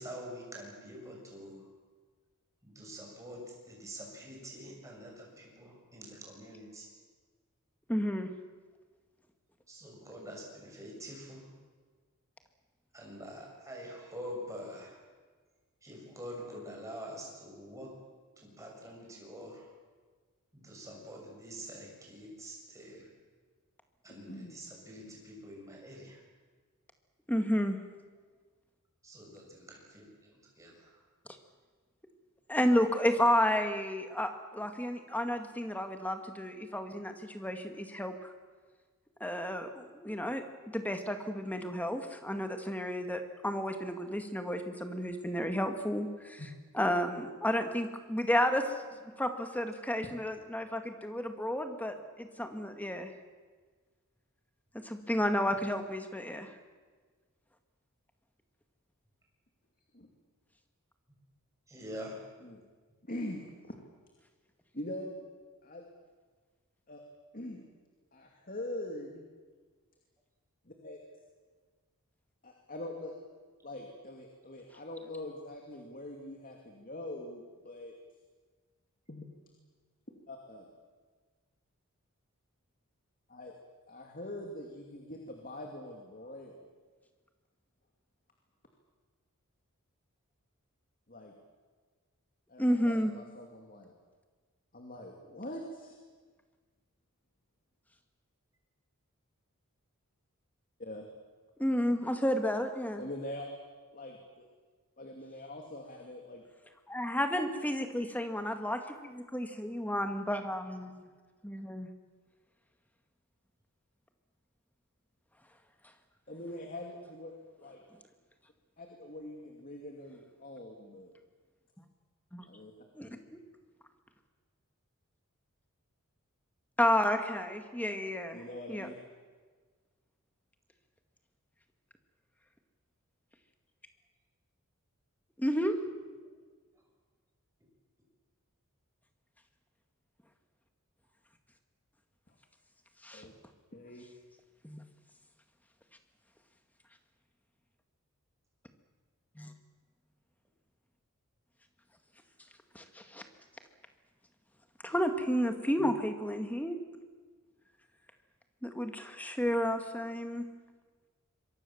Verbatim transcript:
how we can be able to, to support the disability and other people in the community. Mm-hmm. So God has been faithful, and uh, I hope uh, if God could allow us to work to partner with you all to support these uh, kids uh, and the disability people in my area. Mm-hmm. So that we can feed them together. And look, if I, uh, like the only, I know the thing that I would love to do if I was in that situation is help, uh, you know, the best I could with mental health. I know that's an area that I've always been a good listener. I've always been someone who's been very helpful. Um, I don't think without a proper certification, I don't know if I could do it abroad, but it's something that, yeah, that's something I know I could help with, but yeah. Yeah. You know, I, uh, I heard that, I, I don't know, like, I mean, I mean, I don't know exactly where you have to go, but uh, I I heard that you could get the Bible in Braille. Like, mm-hmm. I'm like, I'm like, what? Yeah. Mm, I've heard about it. Yeah. I mean, they like, like I mean, they also have it like. I haven't physically seen one. I'd like to physically see one, but um, yeah. I mean, they have it to where, like, have it to where you can read it on your phone. Oh, okay. Yeah, yeah, yeah. You know what yeah. I mean? Mm-hmm. Trying to ping a few more people in here that would share our same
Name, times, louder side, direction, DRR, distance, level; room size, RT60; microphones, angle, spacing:
voice 1, 0.0-1.7 2.6-6.9 9.7-11.4 12.9-15.0 15.8-17.9 18.4-19.7 20.5-23.1 24.0-26.2 29.0-30.9 61.7-62.2, equal, 15° right, -1 dB, 6.8 m, -46 dB
voice 2, 7.9-8.3 27.3-27.8 32.5-38.3 39.2-46.4 46.7-48.6 49.2-53.1 54.9-56.5 92.6-93.1 101.6-103.0 106.9-111.0 111.4-111.9 122.3-122.5 123.0-123.4 126.8-128.4 128.7-128.9 135.4-135.8 143.0-143.2 144.6-144.8 149.4-149.5 152.8-153.2 154.8-156.8 158.6-160.4, equal, 5° left, 6 dB, 2.0 m, -31 dB
voice 3, 24.3-24.6 46.4-46.5 59.9-60.1 62.4-62.6 63.1-63.7 64.7-65.2 65.6-65.8 66.9-67.0 67.3-67.6 68.1-69.2 70.7-71.0 72.4-73.1 73.6-77.9 79.1-79.2 80.3-80.7 83.3-83.6 83.9-86.7 91.1-91.3 92.5-93.9 94.7-96.0 100.8-101.1 102.9-103.5 103.9-104.5 105.0-106.4 116.3-117.8 118.8-121.1 122.5-122.7 128.3-129.0 143.1-143.3 143.7-144.1, left 1 dB, 40° left, 2 dB, 2.6 m, -43 dB
26.5 x 23.5 x 7.3 m, 1.4 s
head